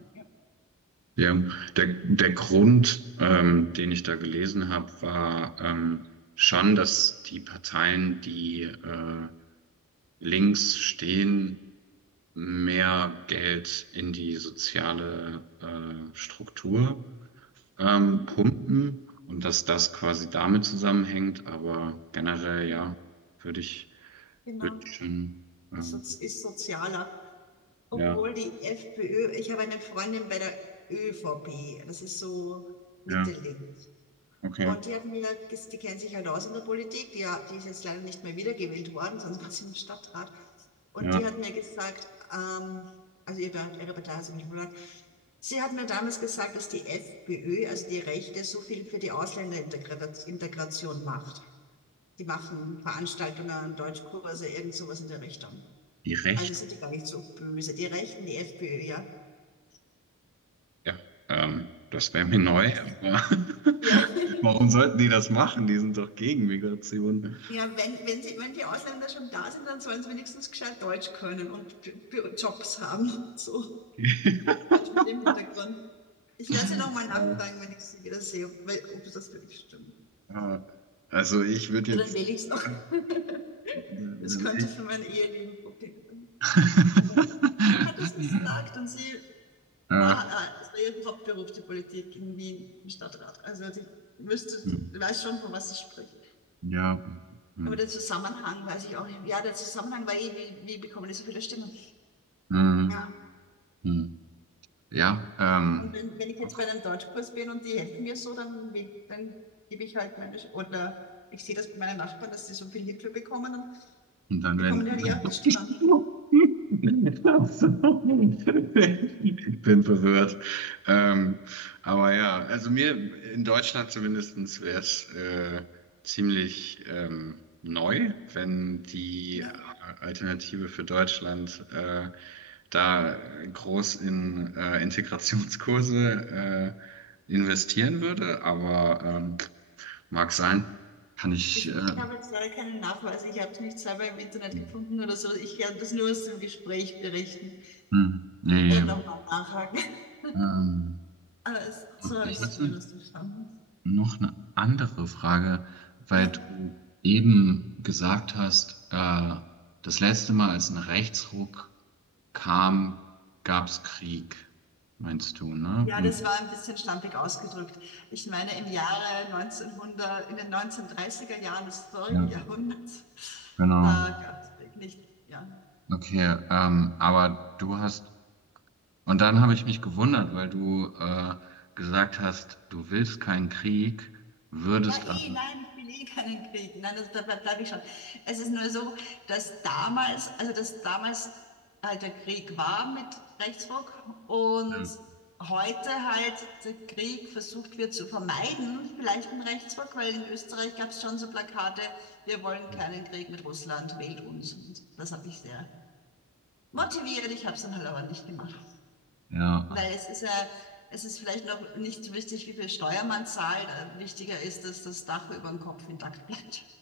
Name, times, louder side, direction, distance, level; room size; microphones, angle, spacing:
voice 1, 1.2-6.1 6.4-9.3 10.2-11.6 12.4-17.0 17.8-19.0 19.3-22.9 23.4-23.8 24.6-25.4 25.7-26.0 27.9-28.2 33.1-33.3 34.4-34.8 41.0-41.2 56.0-56.5 60.9-61.0 61.3-64.1 64.4-67.5 74.0-75.4 76.5-76.8 77.1-77.4 80.3-80.6 81.1-82.0 82.5-82.8 83.9-84.7 86.4-88.6 89.9-90.2 94.7-94.8 96.6-97.2 97.6-97.8 102.5-103.0 103.8-104.2 104.9-105.9 114.3-116.0 116.3-125.7 126.0-139.5 139.8-140.7 141.2-142.1 144.5-144.6 147.9-148.9 150.3-151.0 152.0-152.7 153.8-156.7 157.0-159.4 159.8-161.7 162.3-163.0 163.4-164.4 165.0-166.1 172.1-172.3 173.6-174.0 175.9-178.0 179.1-181.4 181.8-182.4 182.7-184.1 184.5-185.4 194.7-194.9 209.3-209.8, right 5 dB, 85° right, 0.7 m, -26 dB
voice 2, 24.5-24.8 25.8-27.1 27.9-30.5 30.9-32.6 33.1-33.6 34.6-40.4 40.9-42.9 43.3-45.0 45.4-51.4 52.2-55.6 56.4-59.1 62.6-62.8 63.8-64.4 67.5-73.7 74.7-75.8 76.4-79.9 81.9-83.8 84.2-86.3 88.0-88.1 88.4-89.2 90.0-93.9 94.2-94.7 94.9-96.1 97.6-101.9 102.9-103.1 105.8-109.4 109.7-110.9 111.3-113.8 114.6-115.7 129.3-129.6 141.6-147.8 148.7-150.0 150.2-150.3 151.4-153.5 156.2-156.3 165.8-174.9 175.3-175.6 184.8-191.3 191.8-193.1 193.4-195.0 195.4-205.7 206.7-208.6 209.7-216.6, left 3 dB, 85° left, 2.0 m, -34 dB
27.0 x 20.0 x 9.3 m
head